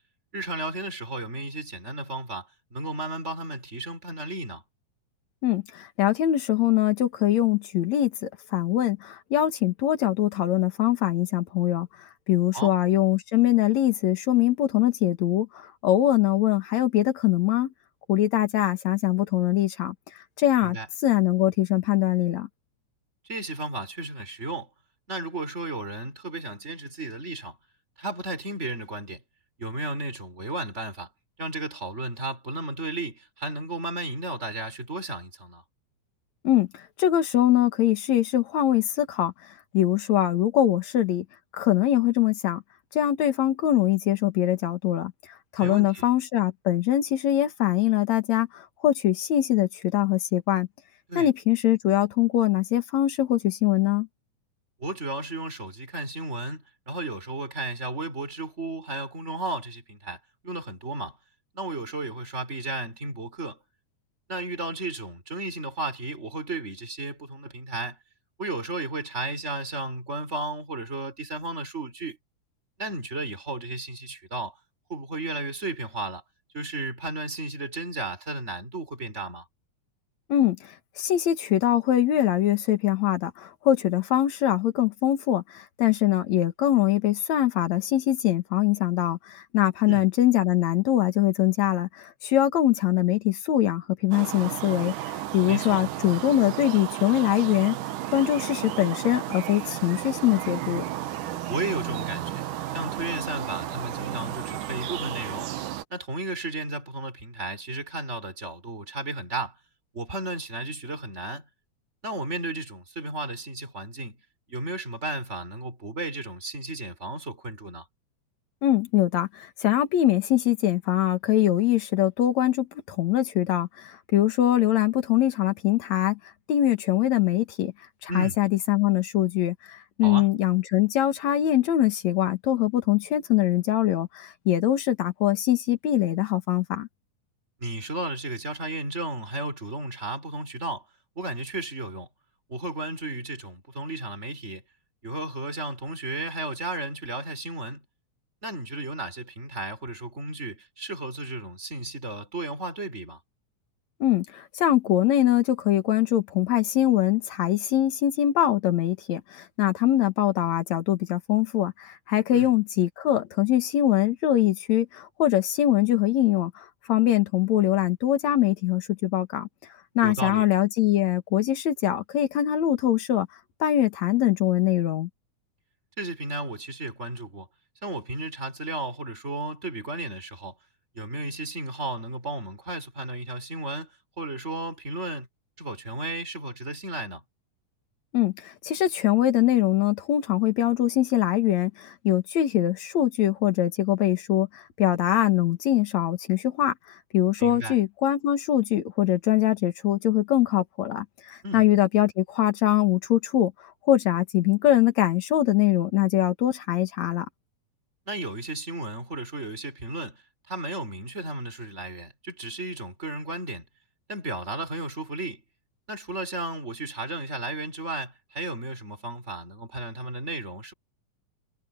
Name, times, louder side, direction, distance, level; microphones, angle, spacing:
voice 1, 0.3-4.6 12.5-12.7 20.6-20.9 23.2-24.7 25.1-27.6 28.0-29.2 29.6-31.1 31.4-35.6 45.6-46.0 51.1-51.3 54.8-61.2 61.5-63.6 64.3-68.0 68.4-72.2 72.8-74.5 74.9-76.2 76.5-79.5 89.9-90.1 95.5-95.8 101.5-102.4 102.7-105.5 105.9-109.6 109.9-111.5 112.0-114.2 114.5-117.9 128.1-128.4 130.0-130.3 137.6-140.9 141.2-142.1 142.5-144.6 145.0-147.8 148.4-153.2 162.3-162.5 170.0-170.5 176.0-177.5 177.8-180.5 180.9-185.3 185.6-187.2 197.4-197.8 201.4-201.7 208.1-213.7 214.1-215.4 215.9-220.7, right 2 dB, 20° right, 5.4 m, -33 dB
voice 2, 5.4-11.9 12.3-17.7 18.1-19.9 20.4-20.8 21.0-22.5 36.4-39.3 39.7-41.2 41.5-42.6 42.9-45.1 45.5-50.7 51.2-54.1 80.3-97.8 98.1-100.8 118.6-126.2 126.5-127.7 128.0-136.9 154.0-169.5 170.0-173.3 173.6-175.1 188.1-196.7 197.1-203.5 203.9-207.3, left 13 dB, 65° left, 2.7 m, -23 dB
sound 1, 94.1-105.8, right 13 dB, 85° right, 2.6 m, -33 dB
omnidirectional pair, 3.6 m